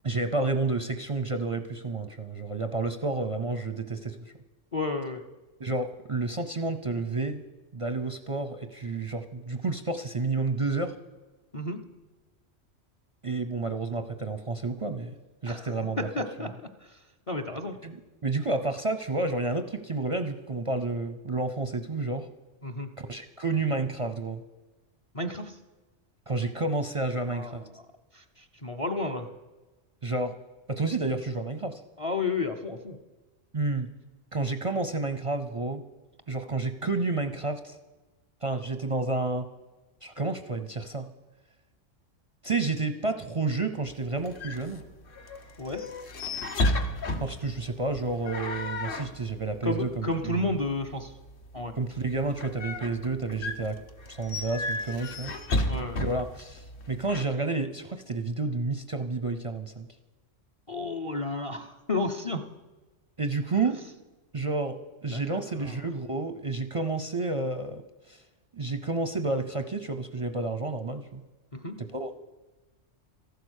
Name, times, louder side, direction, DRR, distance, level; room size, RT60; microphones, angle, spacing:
voice 1, 0.0-4.3 5.6-7.4 7.7-11.0 13.2-15.1 15.4-16.1 17.8-22.3 23.1-24.4 26.3-27.6 30.0-30.3 30.7-31.8 33.5-33.9 34.3-35.8 36.3-37.8 38.4-39.5 40.0-41.1 42.4-44.8 47.2-50.4 51.7-53.8 54.1-55.3 56.0-59.9 63.2-63.8 64.3-67.8 68.1-68.2 68.5-71.2 71.8-72.1, right 3 dB, 35° right, 9 dB, 0.5 m, -30 dB
voice 2, 4.7-5.2 11.5-11.8 15.5-17.8 22.6-22.9 25.1-25.6 27.3-27.8 28.1-29.3 32.0-33.0 45.6-45.9 49.6-51.1 51.5-51.7 55.7-56.0 60.7-62.5 63.5-63.7 65.1-65.8 71.5-71.8, left 3 dB, 35° left, 8 dB, 0.7 m, -32 dB
sound 1, 43.9-57.2, left 2 dB, 50° left, 1.1 m, -34 dB
14.0 x 12.0 x 6.4 m, 1.2 s
omnidirectional pair, 1.3 m